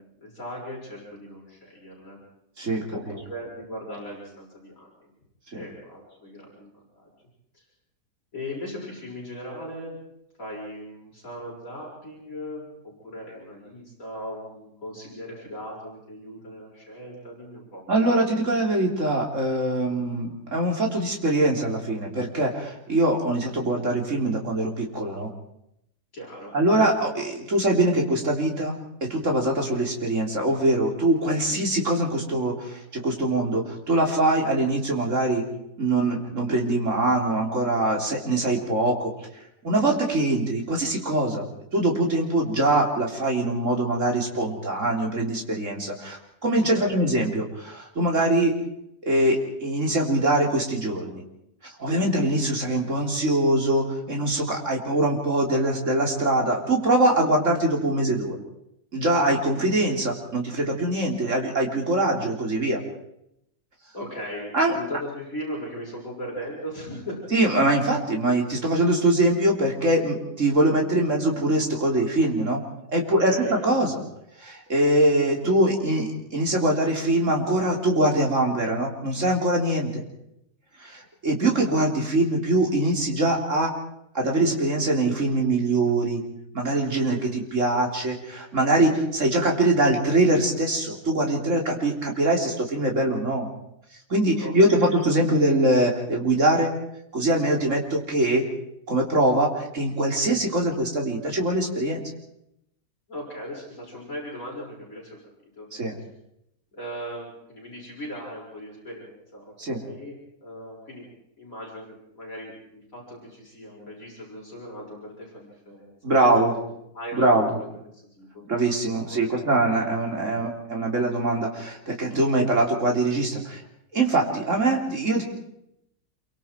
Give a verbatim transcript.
Le saghe cerco di non sceglierle, Sì, capisco. per guardarle a distanza di anni, Sì. e ha i suoi grandi vantaggi. E invece per i film in generale, fai un sano zapping, oppure hai una lista, un consigliere fidato che ti aiuta nella scelta? Dimmi un po'. Allora ti dico la verità, ehm, è un fatto di esperienza alla fine, perché io ho iniziato a guardare i film da quando ero piccolo, no, Chiaro. allora o ehm, tu sai bene che questa vita è tutta basata sull'esperienza, ovvero tu qualsiasi cosa in questo cioè questo mondo, tu la fai all'inizio magari non non prendi in mano, ancora se ne sai poco. Una volta che entri, qualsiasi cosa, tu dopo tempo già la fai in un modo magari spontaneo, prendi esperienza. Come cioè, ti faccio un esempio: tu magari, ehm, inizi a guidare questi giorni. Ovviamente all'inizio sarai un po' ansioso e non so ca hai paura un po' della s della strada. Tu prova a guardarti dopo un mese, due. Già hai confidenza, non ti frega più niente, hai hai più coraggio e così via. Okay, An sto a puntando sui film perché mi sto un po' perdendo. Sì, ma ma infatti, ma i ti sto facendo 'sto esempio perché, mhmm, ti voglio mettere in mezzo pure 'ste co dei film, no, è pu è la stessa Okay. cosa. Ehm, tu i inizi a guardare film, ancora tu guardi a vanvera, no, non sai ancora niente. E più che guardi film, più inizi già a ad avere esperienza nei film migliori, magari il genere che ti piace, magari sai già capire dal trailer stesso. Tu guardi il trailer capi capirai se 'sto film è bello o no. Quindi io ti ho fatto Okay. 'sto esempio del del guidare, così almeno ti metto che come prova, che in qualsiasi cosa in questa vita ci vuole esperienza. Okay, adesso ti faccio un paio di domande per capire se ho capito. Sì, Ehm, quindi mi dici guidare, un po' di esperienza, sì, okay. Ehm, quindi immagino che magari il fatto che ci sia un regista piuttosto che un altro per te fa differenza, oppure bravo, hai una bravo. cultura di questo tipo. Bravissimo, sì, questa è Okay. una è un è u è una bella domanda, perché tu m'hai parlato qua di regista. Infatti a me, io ti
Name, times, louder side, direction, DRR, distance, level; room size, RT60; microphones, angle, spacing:
voice 1, 0.0-2.2 2.9-5.1 5.5-6.7 7.0-7.1 7.5-7.6 8.3-10.0 10.4-17.8 26.1-26.5 46.6-46.9 63.9-67.2 73.0-73.6 94.4-95.0 103.1-105.2 105.5-105.7 106.7-110.2 110.4-111.1 111.4-115.9 116.2-116.5 117.0-118.5 119.1-119.6, equal, 55° left, -3 dB, 6.9 m, -38 dB
voice 2, 17.9-25.3 26.5-35.4 35.8-39.1 39.6-41.4 41.7-48.5 49.0-51.2 51.6-58.4 58.9-62.8 64.5-64.8 67.3-72.6 72.9-74.0 74.4-80.0 80.8-83.7 84.1-86.2 86.5-93.5 94.1-96.7 97.1-98.4 98.9-102.0 105.7-106.0 109.6-109.8 116.0-116.5 117.1-117.6 118.5-123.6 123.9-125.2, right 1 dB, 50° right, 0 dB, 3.9 m, -23 dB
27.5 x 24.5 x 4.6 m, 0.79 s
omnidirectional pair, 1.7 m